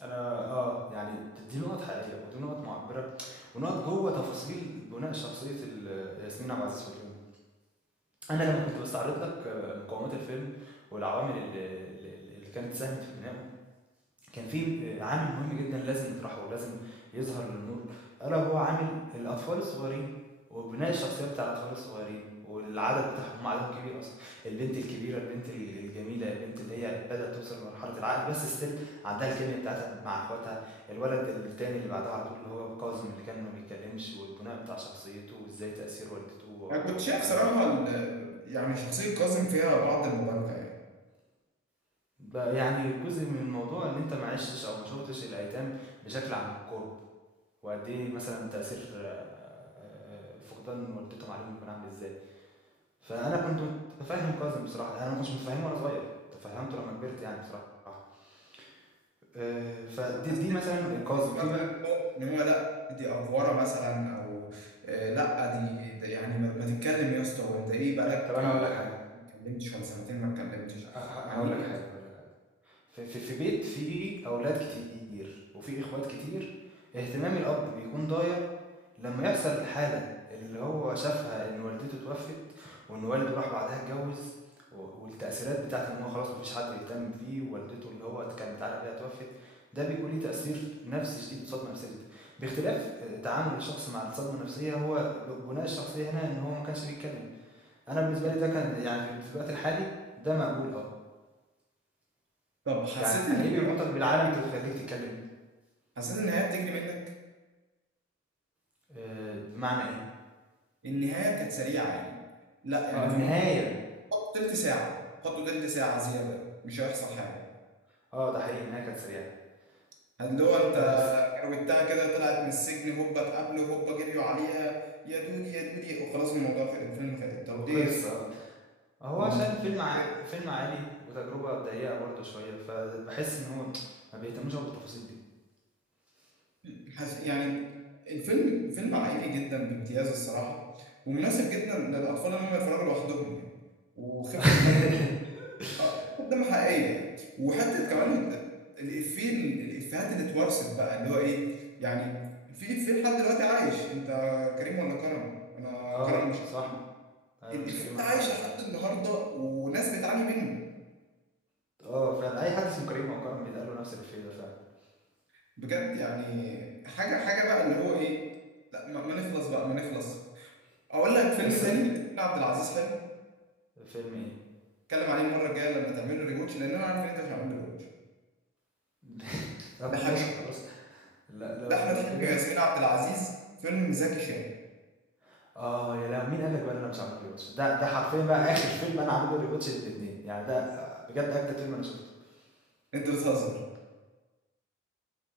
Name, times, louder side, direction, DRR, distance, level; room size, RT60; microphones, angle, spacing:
voice 1, 0.0-7.2 8.3-13.4 14.3-20.1 20.5-37.4 42.2-46.9 47.6-52.1 53.0-53.7 54.0-56.0 56.4-58.8 59.3-61.6 68.3-68.9 70.8-72.1 72.7-78.4 79.0-84.3 84.7-99.9 100.2-100.9 103.0-105.1 108.9-110.0 112.9-113.7 118.1-119.3 120.7-121.0 127.5-128.5 129.0-135.1 144.3-145.9 147.9-148.1 155.9-156.2 156.5-156.7 157.4-158.5 161.8-164.5 171.4-171.7 173.8-174.3 179.0-182.4 185.2-192.0, equal, 5° right, -4 dB, 0.6 m, -34 dB
voice 2, 36.7-40.7 60.5-60.6 61.3-68.7 69.3-70.8 71.3-71.7 102.7-103.7 104.0-104.1 106.0-107.0 110.8-112.2 112.6-113.3 114.1-114.9 115.2-117.4 120.2-124.8 125.0-128.1 129.2-129.4 129.9-130.1 136.6-137.6 138.1-140.6 141.1-143.4 144.0-144.8 145.8-148.4 148.8-151.4 151.8-152.2 152.6-156.4 157.5-160.6 165.6-168.2 168.7-170.5 170.9-173.0 174.9-177.8 179.9-180.3 181.7-183.3 183.6-184.5 192.9-193.6, right 1 dB, 65° right, 0 dB, 0.7 m, -30 dB
4.3 x 3.1 x 3.9 m, 1.2 s
head